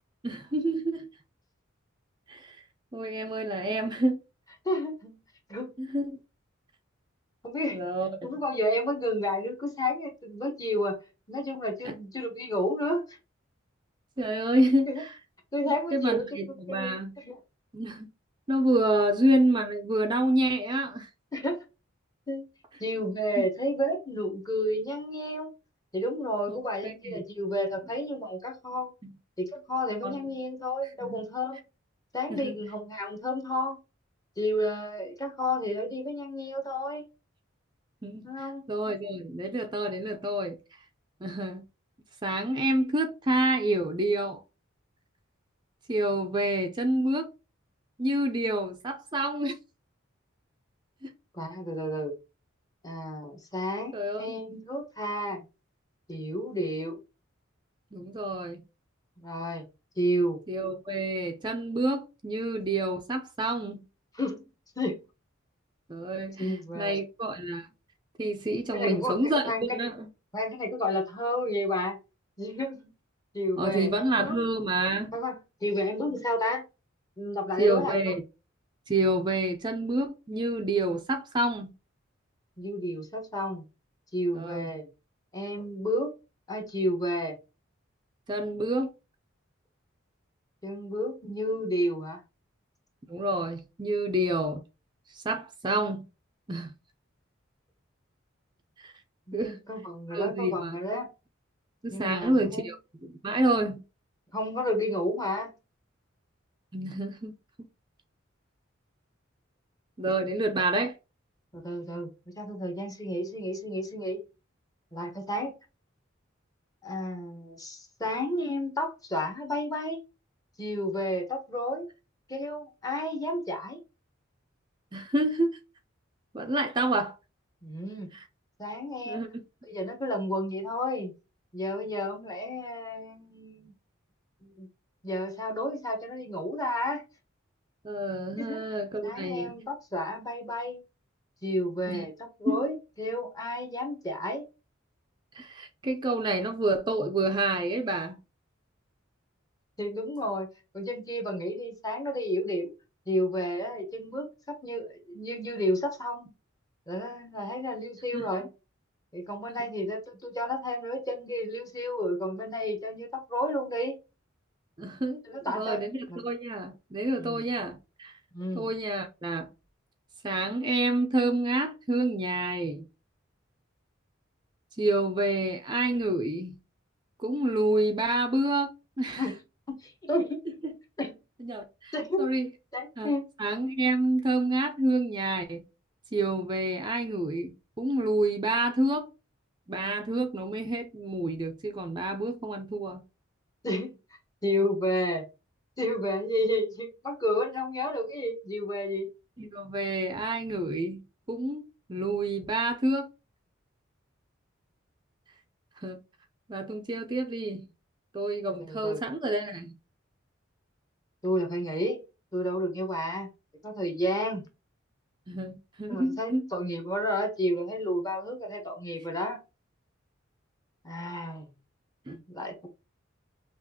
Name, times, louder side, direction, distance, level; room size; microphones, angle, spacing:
voice 1, 0.2-1.1 2.3-2.6 2.9-4.2 5.8-6.2 7.7-8.4 11.8-11.9 14.2-15.1 15.9-17.2 17.7-18.1 18.5-21.1 23.4-23.5 26.5-26.6 26.8-27.2 30.0-30.2 31.0-31.2 32.3-32.5 38.0-40.6 41.2-41.6 42.2-44.4 45.9-47.3 48.0-49.5 51.0-51.1 53.9-54.2 57.9-58.6 60.5-63.9 65.9-67.7 68.2-70.1 73.6-75.1 77.6-78.2 78.9-81.7 84.3-84.7 88.3-88.9 93.1-94.6 95.1-96.1 96.5-96.7 98.8-98.9 99.3-99.6 100.1-100.8 101.8-102.8 103.0-103.8 106.7-107.3 110.0-111.0 124.9-125.6 126.3-127.2 128.1-128.2 129.1-129.3 137.8-139.5 141.9-142.0 142.5-142.6 145.3-148.2 158.1-158.3 164.8-166.0 166.2-168.2 168.5-169.5 170.2-172.9 174.8-176.6 177.2-179.3 180.6-180.7 181.4-182.5 183.0-183.1 183.4-185.6 186.1-189.1 189.7-193.0 199.4-203.1 205.8-206.0 206.5-207.7 208.1-209.8 215.3-216.5 222.1-222.2, right 1 dB, 25° right, 0.5 m, -28 dB
voice 2, 4.6-5.2 5.5-5.7 7.4-7.8 8.2-13.2 14.9-15.0 15.5-16.3 16.7-17.4 21.3-21.6 22.3-22.5 22.8-25.5 25.9-28.9 29.4-31.6 32.1-33.8 34.4-37.1 38.2-38.7 51.3-52.2 52.8-55.4 56.1-57.0 59.2-59.7 60.0-60.4 64.2-64.4 64.8-65.0 66.4-67.0 68.7-69.2 69.5-69.8 70.3-72.0 72.4-72.9 73.3-74.4 75.1-76.6 77.2-78.2 82.6-83.7 84.1-84.9 85.3-86.1 86.5-87.4 90.6-92.2 99.3-101.1 101.9-102.7 104.3-105.5 111.5-112.1 112.4-114.2 114.9-115.6 116.8-120.0 120.6-121.9 122.3-123.8 127.6-128.1 128.6-129.3 129.7-131.1 131.5-133.7 134.4-134.7 135.0-137.0 138.4-138.6 139.0-140.8 141.4-144.4 149.8-150.5 150.7-152.7 153.1-156.3 156.9-158.5 159.1-163.9 165.2-165.8 166.1-166.3 167.2-167.4 168.3-168.7 179.2-179.4 179.7-180.4 181.0-181.2 181.9-182.3 182.7-183.3 193.6-194.0 194.4-195.3 195.8-199.1 208.6-209.0 211.2-212.0 212.3-213.3 213.6-214.4 215.9-219.4 220.8-221.5 222.1-222.7, equal, 20° left, 1.0 m, -31 dB
5.8 x 2.5 x 2.8 m
head